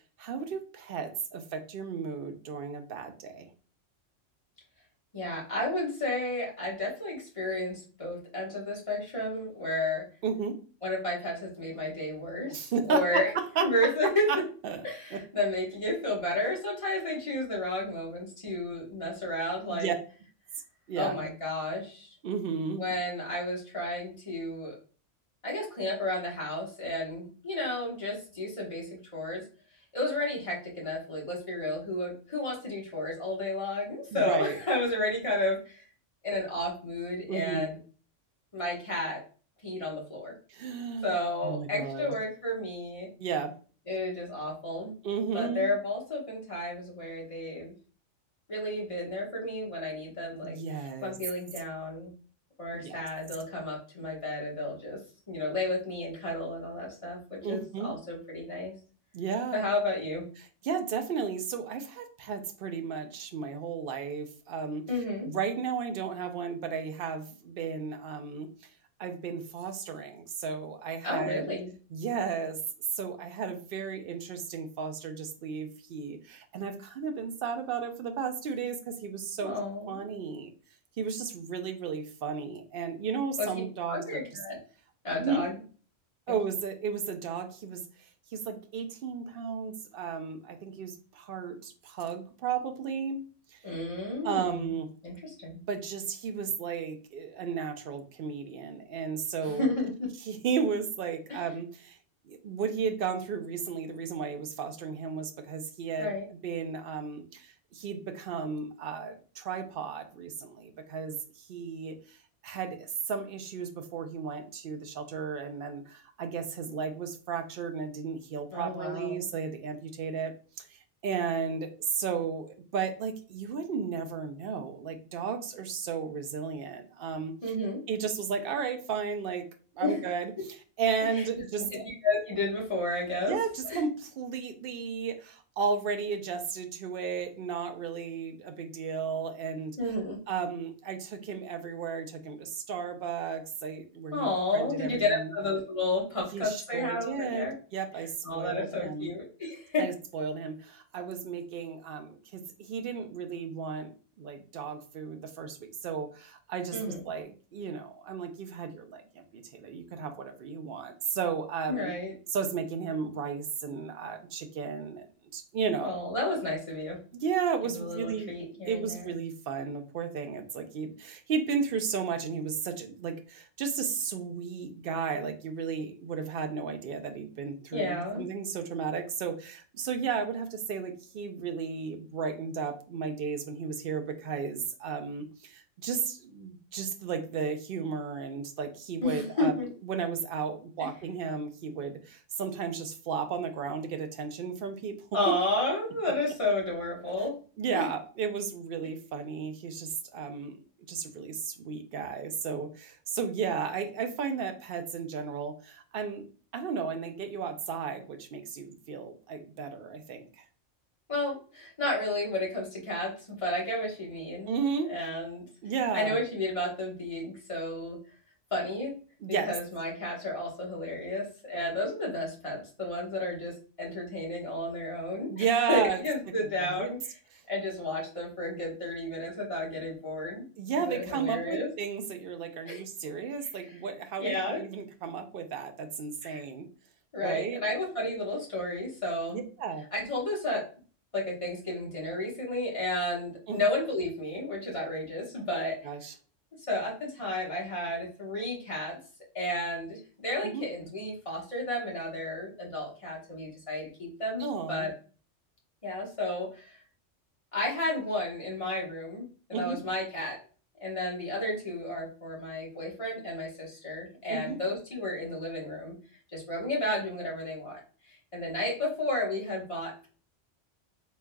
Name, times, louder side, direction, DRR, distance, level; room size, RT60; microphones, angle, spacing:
voice 1, 0.2-3.5 10.2-10.6 12.5-13.9 14.3-14.4 14.6-14.8 15.1-15.2 19.7-19.9 20.9-21.2 22.2-22.8 34.1-34.6 37.3-37.7 40.5-41.1 41.4-42.2 43.2-43.5 45.0-45.7 50.4-51.2 52.7-53.1 57.4-57.9 59.1-59.7 60.6-68.5 69.0-71.5 71.9-72.6 73.0-79.6 79.9-80.5 81.0-84.2 85.2-85.4 86.3-87.8 88.3-93.2 93.5-93.6 94.2-94.9 95.7-99.7 100.3-102.0 102.3-112.2 112.4-120.7 121.0-127.4 127.9-129.5 129.7-130.3 130.8-131.6 133.1-139.8 140.3-144.3 144.5-145.3 146.3-149.1 149.8-161.9 162.3-165.1 165.3-166.0 167.1-168.3 168.7-189.5 189.8-195.0 197.6-200.6 200.9-206.2 206.5-210.4 214.5-215.0 215.6-216.2 219.2-219.5 225.3-226.0 226.4-226.9 230.6-236.6 237.2-237.6 239.3-239.8 243.5-243.6 245.5-246.1 250.4-250.7 254.4-254.9 259.5-259.8 264.3-264.6, right 6 dB, 60° right, 6 dB, 0.6 m, -34 dB
voice 2, 5.1-10.0 10.8-12.6 12.9-13.3 13.6-14.3 14.8-19.9 21.0-22.1 22.8-24.7 25.4-29.4 29.9-35.8 36.2-37.7 38.5-39.2 39.6-40.3 41.0-43.1 43.9-45.0 45.3-47.7 48.5-50.6 51.0-52.1 52.6-55.0 55.3-58.7 59.5-60.3 64.9-65.3 71.0-71.7 79.4-80.1 83.4-83.5 83.9-84.6 85.0-85.5 93.6-94.7 95.0-95.6 99.4-100.1 101.3-101.4 106.0-106.3 118.5-119.3 127.4-127.8 129.8-130.0 131.1-131.2 131.6-133.3 133.7-133.8 139.8-140.2 144.1-147.5 148.2-149.8 156.7-157.0 161.7-162.1 165.8-167.0 167.7-169.1 177.7-178.2 189.0-189.7 195.1-197.3 197.7-197.9 211.1-214.5 214.9-215.4 215.9-218.0 218.5-218.9 219.4-227.0 227.5-231.7 232.7-232.8 234.2-234.6 236.2-236.4 237.1-239.4 239.9-240.6 241.1-245.8 246.7-249.0 249.3-254.9 255.8-256.8 257.5-260.4 260.8-266.0 266.3-267.8 268.3-270.1, left 1 dB, 30° left, -3 dB, 1.1 m, -32 dB
3.5 x 3.2 x 2.2 m, 0.38 s
omnidirectional pair, 1.3 m